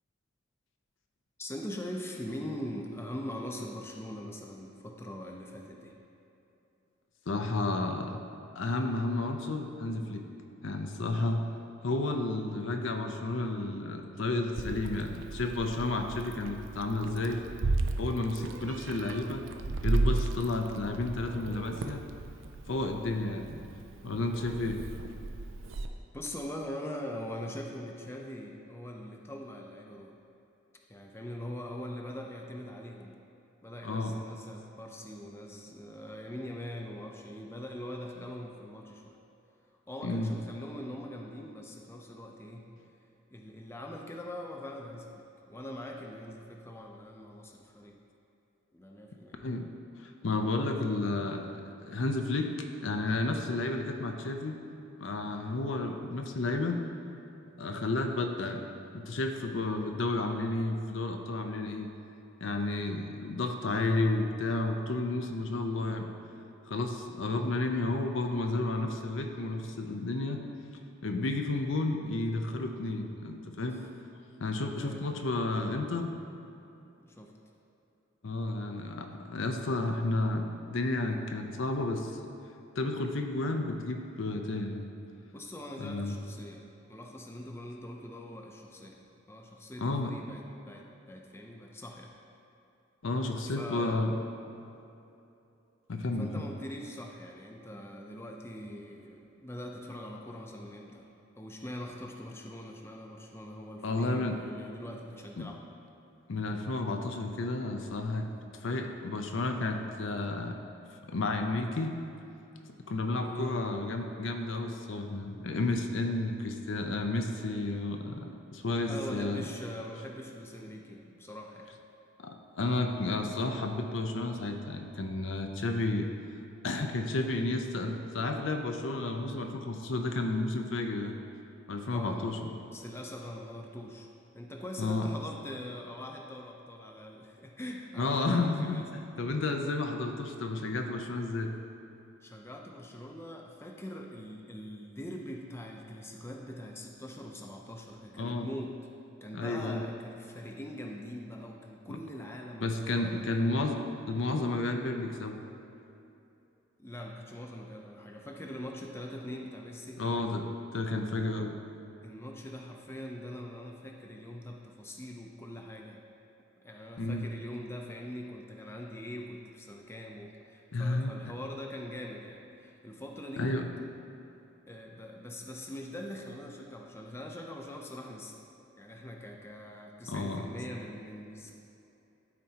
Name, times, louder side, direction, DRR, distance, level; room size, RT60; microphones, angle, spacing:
voice 1, 1.4-6.0 26.1-30.2 30.9-33.2 33.6-39.1 39.9-42.7 43.3-48.0 48.7-49.4 73.6-74.0 74.8-75.2 77.0-77.3 85.3-86.6 86.9-89.0 89.3-92.1 93.5-94.0 96.2-101.1 101.4-105.6 113.2-113.6 118.9-121.7 131.9-132.3 132.7-134.1 134.3-139.0 142.2-148.8 149.2-153.5 156.8-160.0 162.0-166.0 166.6-173.5 174.7-178.3 178.8-181.5, left 1 dB, 15° left, 0 dB, 0.5 m, -42 dB
voice 2, 7.3-8.2 8.6-10.2 10.6-11.5 11.8-17.4 17.9-19.4 19.8-22.0 22.7-23.4 24.0-24.8 33.8-34.1 40.0-40.3 49.4-49.7 50.0-51.5 51.8-54.6 55.0-56.8 57.6-58.7 58.9-61.9 62.4-66.1 66.7-70.4 71.0-73.8 74.4-76.1 78.2-82.1 82.8-84.9 85.8-86.2 89.8-90.1 93.0-94.1 95.9-96.4 103.8-104.4 105.4-105.5 106.3-108.3 108.6-110.6 111.1-111.9 112.9-119.4 122.2-126.1 126.6-131.2 131.7-132.5 134.8-135.0 138.0-138.9 139.2-141.5 148.2-148.5 149.3-149.8 152.6-153.8 154.1-155.4 160.0-161.6 167.0-167.3 170.7-171.3 173.4-173.7 180.1-180.5, left 2 dB, 80° left, 4 dB, 0.6 m, -32 dB
Meow, 14.5-25.8, right 2 dB, 80° right, 0.5 m, -35 dB
12.5 x 4.4 x 2.9 m, 2.8 s
head